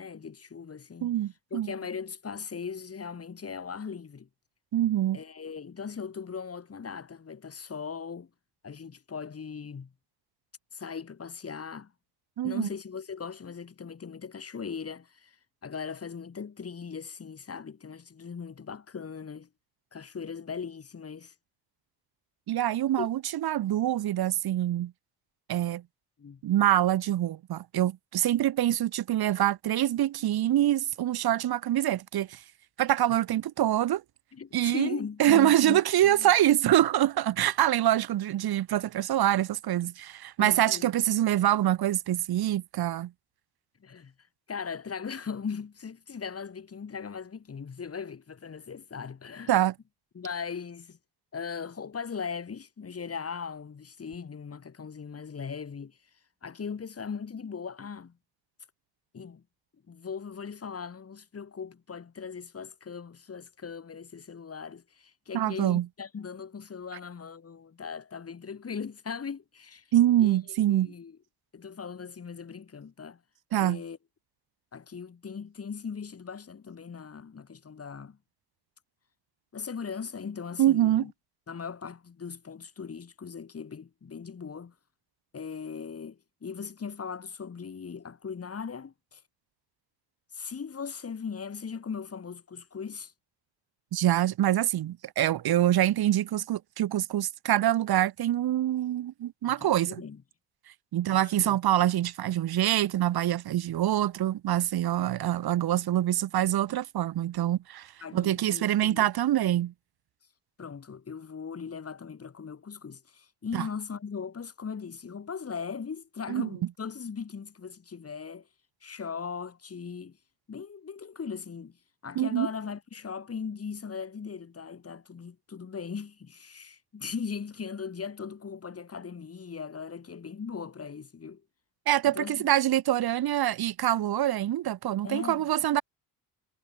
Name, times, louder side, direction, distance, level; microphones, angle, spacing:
voice 1, 0.0-1.1 1.5-4.3 5.1-8.3 8.6-9.9 10.7-11.9 12.4-15.4 15.6-19.5 19.9-21.3 23.0-23.1 26.2-26.4 34.3-36.3 40.4-41.0 43.8-44.1 44.5-49.6 50.1-51.0 51.3-56.0 56.4-58.2 59.1-59.4 59.9-69.9 70.2-71.2 71.5-73.2 73.6-74.0 74.7-78.2 79.5-81.1 81.5-84.7 85.3-89.2 90.3-93.1 99.5-100.2 101.1-101.6 108.0-109.1 110.6-118.5 118.8-120.2 120.5-121.8 122.0-131.4 132.0-132.5 135.0-135.5, left 6 dB, 35° left, 6.4 m, -39 dB
voice 2, 1.0-1.7 4.7-5.2 12.4-12.7 22.5-24.9 25.5-25.8 26.4-32.4 32.8-34.0 34.5-43.1 49.5-49.7 65.3-65.9 69.9-70.9 73.5-73.8 80.6-81.0 93.9-100.0 100.9-107.9 108.1-109.7 113.5-113.7 116.3-116.5 122.2-122.5 131.9-135.8, right 12 dB, 60° right, 2.1 m, -25 dB
cardioid pair, 100°, 41 cm